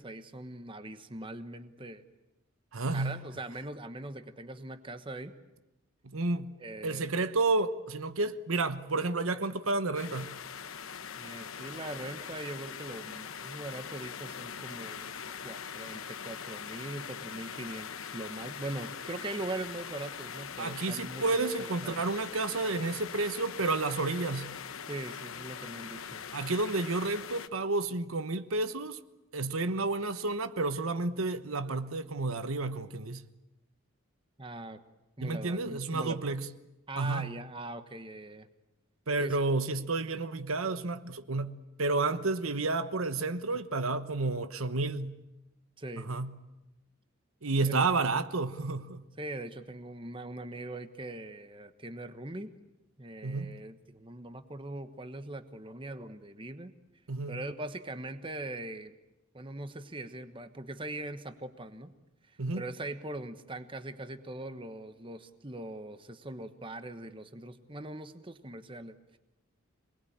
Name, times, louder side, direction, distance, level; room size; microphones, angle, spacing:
voice 1, 0.0-2.0 2.9-5.4 6.6-7.1 11.1-15.1 15.4-22.0 24.9-26.3 34.4-34.8 35.2-36.2 36.9-38.5 39.2-39.4 45.8-46.1 47.6-47.7 49.2-52.5 53.0-56.7 57.3-58.9 59.3-61.9 62.3-69.2, right 2 dB, 25° right, 1.2 m, -41 dB
voice 2, 2.7-3.2 6.0-6.5 6.8-10.3 20.6-24.5 26.3-29.0 29.3-33.2 35.2-36.5 37.0-37.3 39.1-45.2 46.1-46.3 47.4-49.0 53.2-53.5 57.1-57.4 62.4-62.6, right 3 dB, 80° right, 1.1 m, -31 dB
sound 1, 9.9-27.5, left 7 dB, 75° left, 1.1 m, -42 dB
27.5 x 20.5 x 8.8 m
head